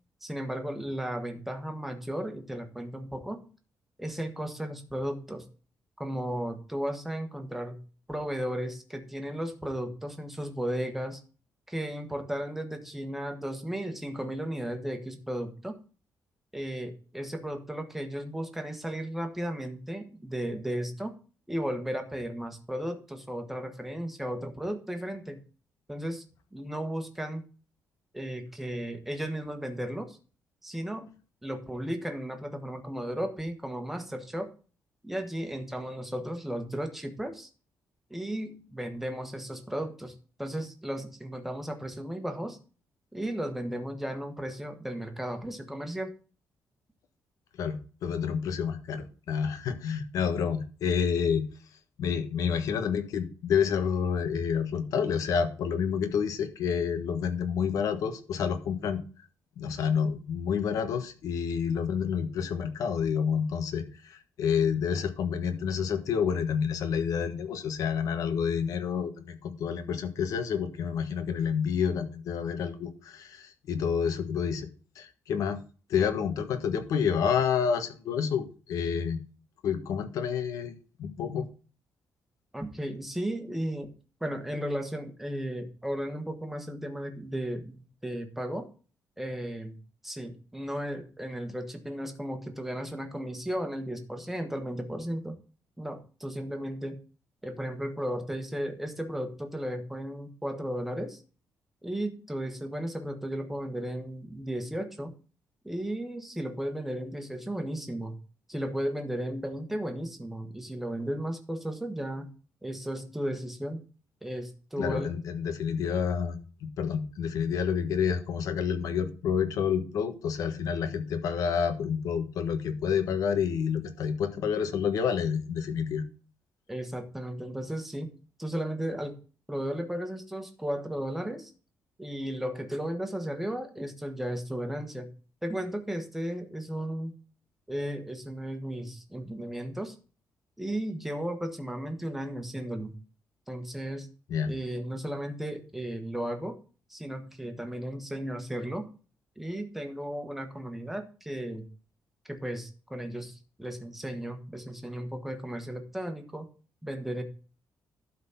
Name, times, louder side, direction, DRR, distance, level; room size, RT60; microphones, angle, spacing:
voice 1, 0.2-3.5 4.0-5.4 6.0-7.8 8.1-11.2 11.7-15.8 16.5-21.2 21.5-25.4 25.9-26.2 26.5-27.4 28.1-30.2 30.6-31.1 31.4-34.5 35.0-37.5 38.1-40.1 40.4-42.6 43.1-46.1 82.5-83.9 84.2-88.7 89.2-89.8 90.0-95.3 95.8-97.0 97.4-101.2 101.8-105.1 105.6-108.1 108.5-112.3 112.6-113.8 114.2-115.1 126.7-129.2 129.5-131.5 132.0-135.1 135.4-137.1 137.7-139.9 140.6-143.0 143.5-144.1 144.5-146.5 146.9-148.9 149.4-151.7 152.2-156.4 156.8-157.2, right 1 dB, 5° right, 4 dB, 1.4 m, -35 dB
voice 2, 47.6-51.4 52.0-59.0 59.6-74.7 75.0-75.6 75.9-79.2 79.6-80.7 81.0-81.5 114.8-116.4 116.8-126.0 144.3-144.5, left 7 dB, 75° left, 8 dB, 1.4 m, -29 dB
12.0 x 4.1 x 5.7 m, 0.36 s
cardioid pair, 170°, 6 cm